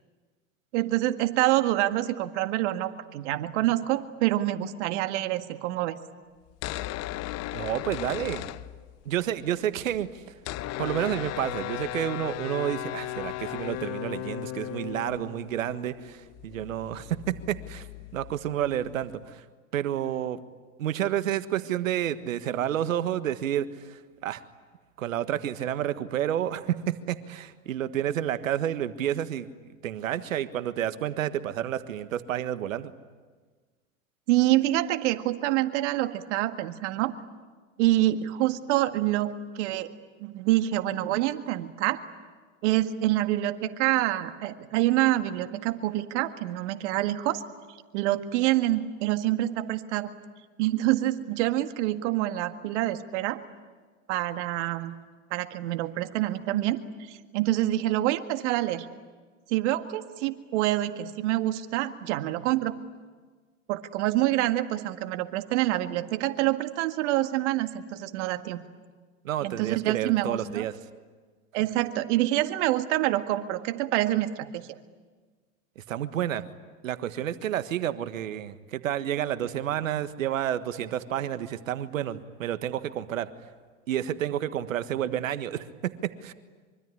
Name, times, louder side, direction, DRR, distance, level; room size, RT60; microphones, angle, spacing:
voice 1, 0.7-6.0 34.3-37.1 37.8-39.9 40.2-42.0 42.6-47.4 47.9-50.1 50.6-53.4 54.1-54.9 55.3-56.8 57.1-58.9 59.5-62.8 63.7-68.6 69.4-70.7 71.5-74.8, right 15 dB, 60° right, 8 dB, 1.9 m, -26 dB
sound 1, 6.5-9.2 9.5-9.6 9.7-19.2, left 15 dB, 40° left, 0.9 m, -37 dB
voice 2, 7.5-8.5 9.0-10.2 10.8-17.9 18.1-19.4 19.7-20.4 20.8-24.4 25.0-29.5 29.8-32.9 69.2-70.8 75.7-76.4 76.8-83.3 83.9-86.3, right 11 dB, 75° right, 12 dB, 1.6 m, -30 dB
24.5 x 24.5 x 9.8 m, 1.4 s
hypercardioid pair, 100°, 40 cm